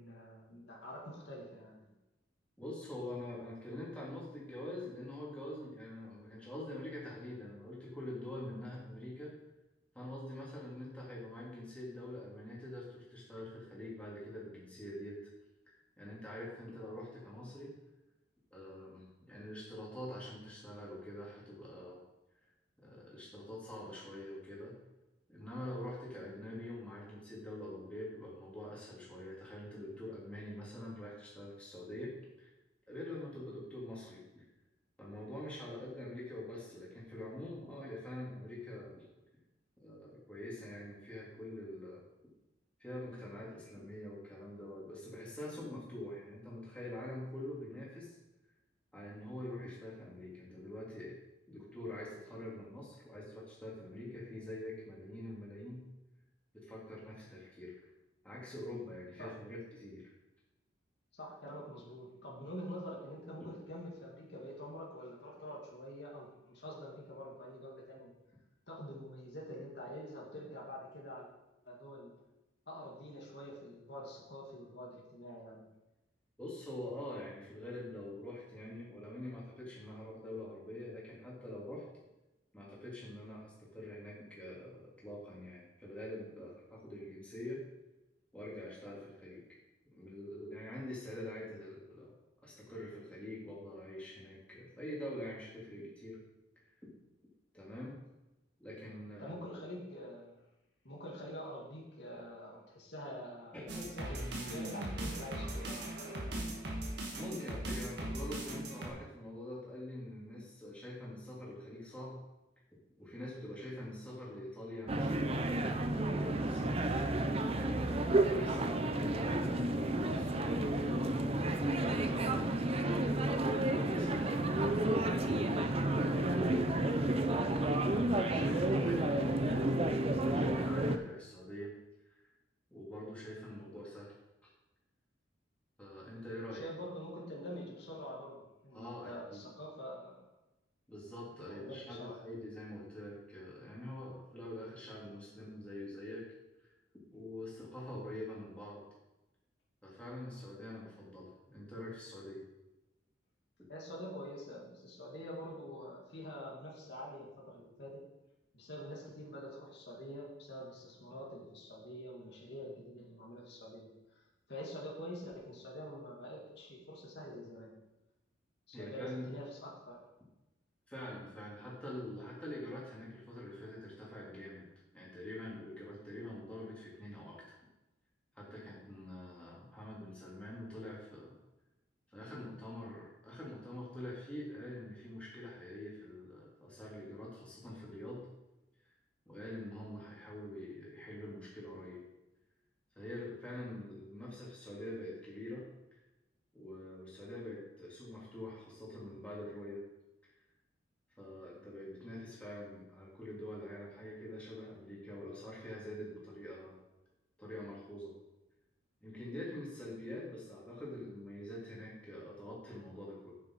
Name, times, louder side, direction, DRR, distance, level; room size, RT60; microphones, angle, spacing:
voice 1, 0.0-1.8 59.2-59.3 61.1-68.1 68.7-71.3 71.7-72.1 72.7-75.6 99.2-100.3 100.8-103.5 103.9-106.3 136.5-140.2 141.4-142.3 153.7-158.0 158.5-164.2 164.5-167.7 168.7-170.0, equal, 60° left, -3 dB, 2.3 m, -46 dB
voice 2, 2.6-9.3 9.9-15.2 16.0-17.7 18.5-22.0 22.8-24.8 25.3-32.5 32.9-34.4 35.0-39.1 39.8-42.0 42.8-48.2 48.9-51.2 51.5-55.9 56.5-57.7 58.2-60.1 76.4-81.9 82.5-87.6 88.3-89.4 89.9-92.1 92.4-96.2 96.8-96.9 97.5-98.0 98.6-99.4 103.5-103.9 107.1-112.2 113.0-116.8 117.5-122.5 123.4-126.7 127.5-129.6 130.3-131.7 132.1-132.2 132.7-134.1 135.8-136.7 138.7-139.4 140.9-146.3 147.1-148.8 149.8-152.4 153.6-153.7 168.7-169.3 170.9-174.7 174.9-177.6 178.3-181.3 182.1-188.3 189.3-192.0 193.0-195.7 196.5-199.8 201.2-206.8 207.4-208.1 209.0-213.3, left 1 dB, 5° left, -6 dB, 3.0 m, -45 dB
sound 1, 103.7-108.9, right 1 dB, 60° right, 2.0 m, -39 dB
sound 2, 114.9-131.0, right 1 dB, 30° right, 0.6 m, -31 dB
9.3 x 7.8 x 4.8 m, 0.98 s
head